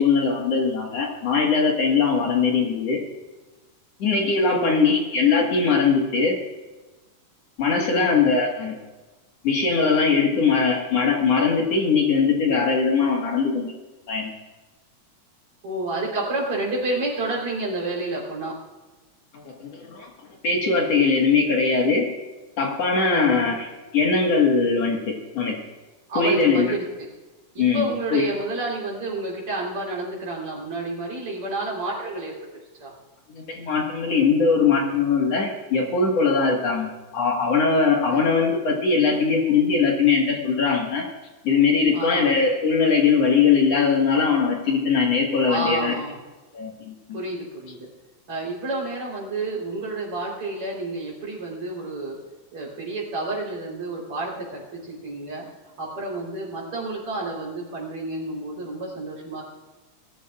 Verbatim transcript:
சூழ்நிலை வந்ததுனால நான் இல்லாத டைமில் அவன் வர மாரி இருந்தது. இன்னைக்கு எல்லாம் பண்ணி எல்லாத்தையும் மறந்துட்டு மனசில் அந்த விஷயங்களெல்லாம் எடுத்து ம மட மறந்துட்டு இன்னைக்கு வந்துட்டு வேற விதமாக அவன் நடந்து கொண்டிருக்கான். ஓ, அதுக்கப்புறம் இப்போ ரெண்டு பேருமே தொடர்றீங்க அந்த வேலையில்? அப்படின்னா பேச்சுவார்த்தைகள் எதுவுமே கிடையாது, தப்பான எண்ணங்கள் வந்துட்டு அவனுக்கு புரிதல். இப்போ உங்களுடைய முதலாளி வந்து உங்ககிட்ட அன்பா நடந்துக்கிறாங்களா முன்னாடி மாதிரி, இல்ல இவனால மாற்றங்கள் ஏற்பட்டுருச்சா? இந்த மாதிரி மாற்றங்கள் எந்த ஒரு மாற்றங்களும் இல்லை, எப்போதும் போலதான் இருக்காங்க. அவனை அவனை வந்து பத்தி எல்லாத்தையுமே புரிஞ்சு எல்லாத்தையுமே என்கிட்ட சொல்றாங்க. இது மாரி இருக்கான், சூழ்நிலைகள் வழிகள் இல்லாததுனால அவனை வச்சுக்கிட்டு நான் மேற்கொள்ள வேண்டியது. புரியுது புரியுது. இவ்வளவு நேரம் வந்து உங்களுடைய வாழ்க்கையில நீங்க எப்படி வந்து ஒரு பெரிய தவறுல இருந்து ஒரு பாடத்தை கற்பிச்சிருக்கீங்க, அப்புறம் வந்து மற்றவங்களுக்கும் அதை வந்து பண்றீங்கும் போது ரொம்ப சந்தோஷமா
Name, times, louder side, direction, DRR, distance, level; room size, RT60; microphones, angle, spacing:
voice 1, 0.0-3.0 4.0-6.4 7.6-8.7 9.4-13.7 14.1-14.3 19.3-20.1 20.4-22.1 22.6-23.7 23.9-25.6 26.2-26.7 27.6-28.3 33.3-41.0 41.4-45.9 46.5-47.2, left 5 dB, 60° left, -1 dB, 2.7 m, -21 dB
voice 2, 4.5-4.9 7.8-8.1 10.3-10.5 15.6-18.5 23.1-23.5 26.1-26.8 27.5-32.3 32.8-32.9 38.1-38.3 41.9-42.3 45.5-46.2 47.1-47.9 48.3-52.2 52.5-55.4 55.8-59.4, right 2 dB, 50° right, -3 dB, 4.7 m, -30 dB
22.5 x 13.5 x 2.4 m, 1.2 s
omnidirectional pair, 3.4 m